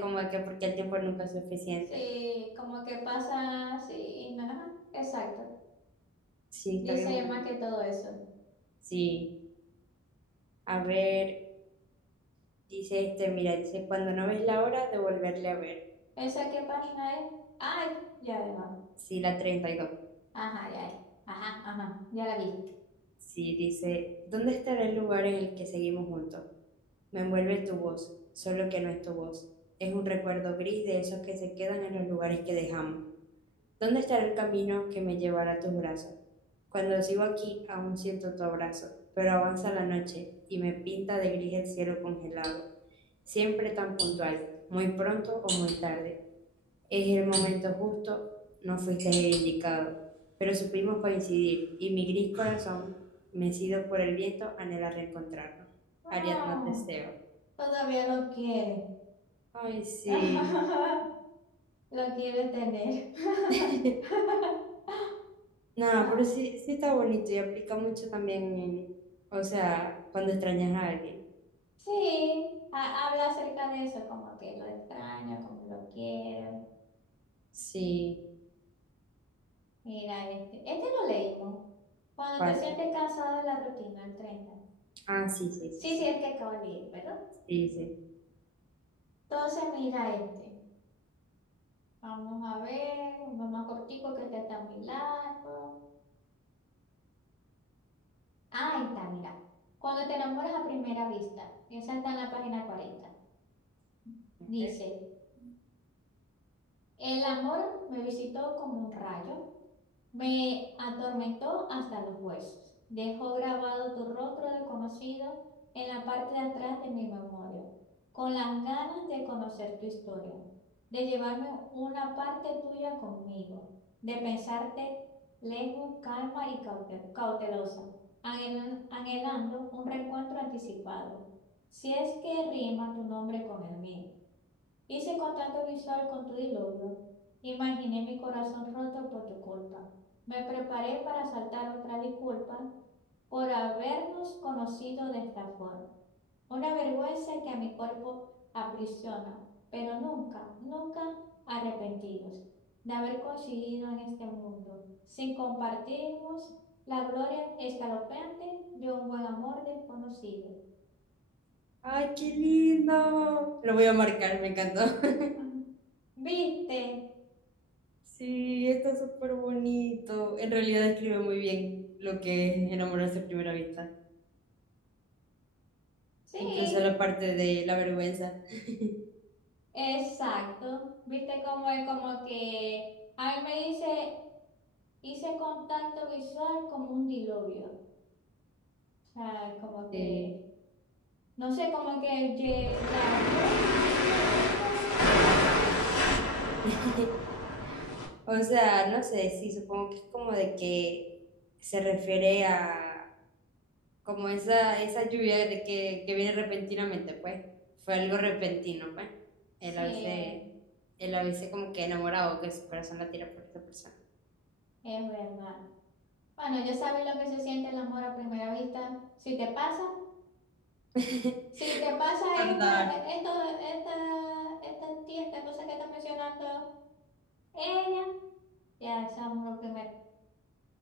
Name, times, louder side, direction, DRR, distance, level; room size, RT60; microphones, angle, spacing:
voice 1, 0.0-1.9 6.5-7.5 8.9-9.3 10.7-11.3 12.7-15.8 19.1-19.9 23.4-26.4 27.1-28.1 28.4-29.3 29.8-33.0 33.8-36.0 36.7-40.2 40.5-42.6 43.3-44.4 44.7-46.1 46.9-48.2 48.6-49.9 50.4-52.9 53.3-55.5 56.1-57.1 59.5-60.5 63.5-63.9 65.8-68.9 69.3-71.2 77.6-78.2 82.4-82.7 85.1-85.7 87.5-87.9 104.6-104.7 105.4-105.6 161.8-165.3 168.2-173.9 176.4-178.9 189.9-190.3 196.6-197.1 197.6-197.9 198.3-201.0 201.6-203.1 204.1-207.4 207.9-209.1 209.6-210.4 211.0-213.3 220.9-221.8 222.4-222.9, right 2 dB, 25° right, 5 dB, 0.3 m, -31 dB
voice 2, 1.9-5.5 6.8-8.2 16.2-17.2 17.6-17.9 18.2-18.7 20.3-20.9 21.3-22.5 56.0-56.8 57.6-58.8 60.1-61.1 61.9-63.7 64.0-64.5 64.9-65.2 65.9-66.3 71.8-76.6 79.8-81.6 82.2-84.6 85.8-87.2 89.3-90.5 92.0-95.7 98.5-99.3 99.8-103.1 104.1-104.2 104.5-105.0 107.0-109.4 110.1-112.5 112.9-115.3 115.7-117.7 118.1-120.4 120.9-123.7 124.0-124.9 125.4-127.9 128.2-131.2 131.7-134.0 134.9-137.0 137.4-139.8 140.3-142.7 143.3-145.8 146.5-148.1 148.5-149.4 149.7-151.1 151.5-152.3 152.8-154.8 155.1-156.5 156.9-160.5 165.4-165.6 166.2-167.0 176.3-176.8 179.7-182.8 183.2-184.1 185.0-187.7 189.1-190.3 191.4-195.8 209.6-210.4 214.8-215.6 216.4-218.9 219.2-219.9 221.6-226.6 227.5-228.1 228.8-229.8, left 2 dB, 25° left, -4 dB, 1.0 m, -35 dB
sound 1, 39.5-39.7 42.3-42.5 44.0-44.4 45.5-45.8 47.3-47.9 48.5-49.4 50.0-50.6 51.1-53.1, right 3 dB, 65° right, 0.9 m, -37 dB
sound 2, 192.4-198.1, left 1 dB, 85° left, 0.8 m, -28 dB
2.8 x 2.5 x 3.2 m, 0.86 s
head